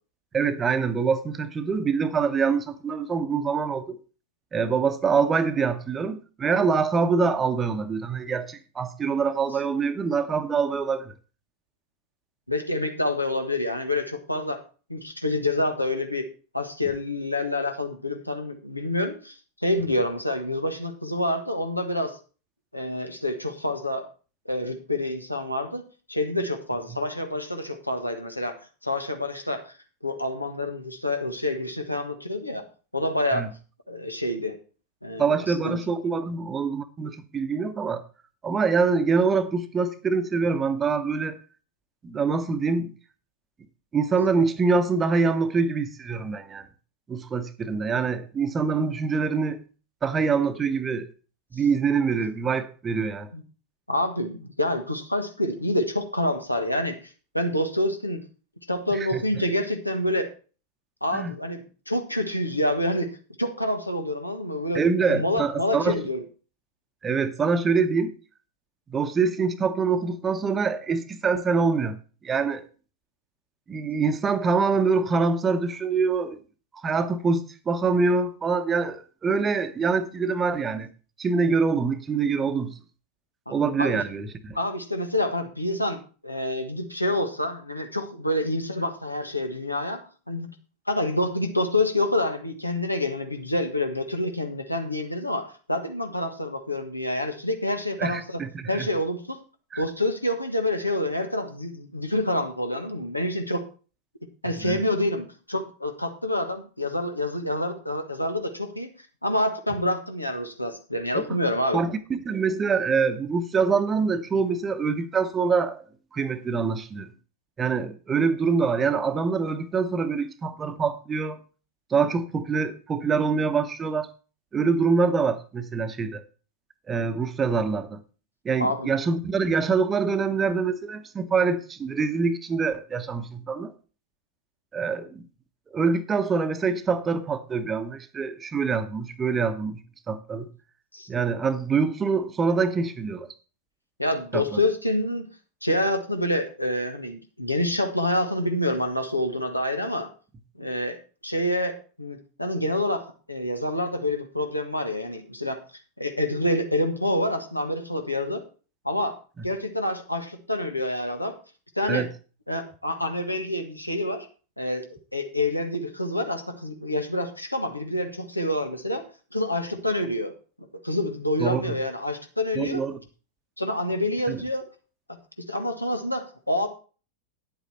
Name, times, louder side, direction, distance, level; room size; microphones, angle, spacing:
voice 1, 0.3-4.0 4.5-11.1 33.3-33.5 35.2-38.0 38.4-41.4 42.0-42.9 43.9-46.7 47.1-49.6 50.0-51.1 51.5-53.3 58.9-59.2 61.1-61.3 64.7-66.0 67.0-68.1 68.9-72.0 72.2-72.6 73.7-76.4 76.8-80.9 81.2-82.7 83.5-84.6 98.0-98.9 99.7-99.8 104.6-104.8 111.1-111.2 111.7-115.8 116.1-117.1 117.6-121.4 121.9-124.1 124.5-126.2 126.9-128.0 128.4-133.7 134.7-135.2 135.7-139.8 140.1-140.5 141.1-143.3 144.3-144.4 161.9-162.1 171.4-171.8 172.5-173.0 174.3-174.4, right 5 dB, 20° right, 1.0 m, -25 dB
voice 2, 12.5-14.6 14.9-16.3 16.5-19.4 19.6-22.2 22.7-24.0 24.5-25.8 26.1-29.7 30.0-32.6 32.9-33.5 33.9-34.6 35.0-35.8 53.3-53.4 53.9-57.0 57.3-58.2 58.7-60.3 61.0-63.1 63.4-64.8 65.1-66.2 83.5-84.0 84.5-90.5 90.9-98.4 98.7-99.4 99.8-103.6 104.4-108.9 109.2-111.8 128.6-128.9 140.9-141.1 144.0-145.3 145.6-150.1 150.6-151.0 151.2-153.0 153.3-155.6 156.0-158.4 158.8-159.1 159.4-161.3 161.7-162.1 162.5-164.3 164.6-164.8 165.1-169.0 169.3-170.3 170.8-172.8 173.6-174.6 175.4-176.7, left 1 dB, 85° left, 1.5 m, -27 dB
10.0 x 8.1 x 4.3 m
figure-of-eight pair, 90°, 0 cm